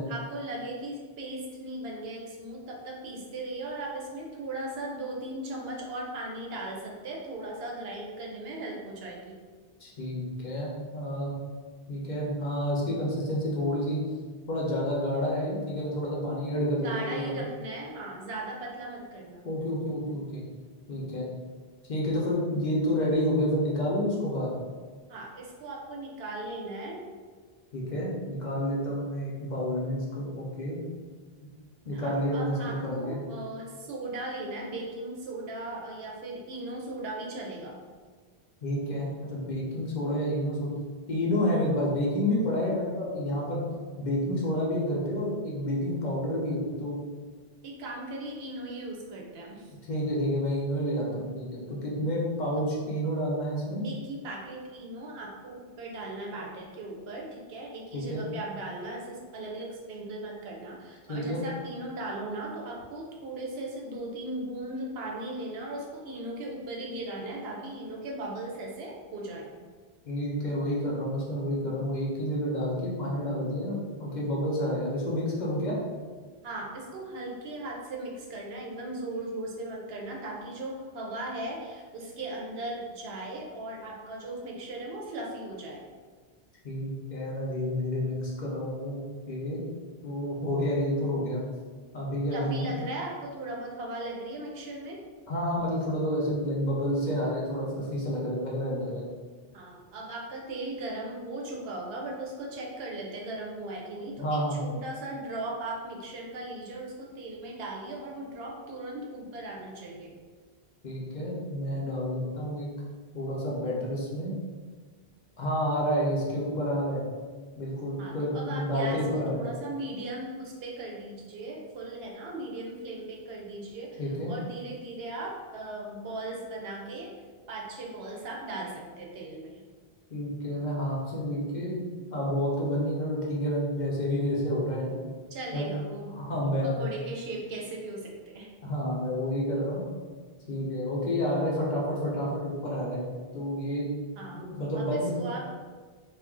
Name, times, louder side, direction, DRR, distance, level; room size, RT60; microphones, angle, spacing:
voice 1, 0.0-9.4 16.8-19.4 25.1-27.0 31.9-37.8 47.6-49.7 52.6-52.7 53.8-69.5 76.4-85.9 92.3-95.0 99.5-110.1 118.0-127.1 127.5-129.6 135.3-136.1 136.6-138.5 144.1-144.4 144.8-145.5, right 2 dB, 75° right, -1 dB, 0.8 m, -38 dB
voice 2, 9.8-11.3 11.9-14.0 14.5-17.5 19.4-20.4 20.9-21.3 21.9-24.5 27.7-30.8 31.8-33.2 38.6-40.7 41.1-43.6 44.0-47.0 49.9-53.8 57.9-58.2 61.1-61.4 70.0-75.8 86.6-89.0 89.3-89.6 90.0-91.4 91.9-92.7 95.3-99.1 104.2-104.6 110.8-112.7 113.1-114.3 115.4-117.0 117.6-119.4 124.0-124.3 130.1-134.9 135.5-135.7 136.1-136.9 138.6-139.8 140.5-143.0 143.3-143.9 144.3-145.2, equal, 50° left, -4 dB, 0.7 m, -29 dB
2.4 x 2.3 x 3.6 m, 1.5 s
omnidirectional pair, 1.0 m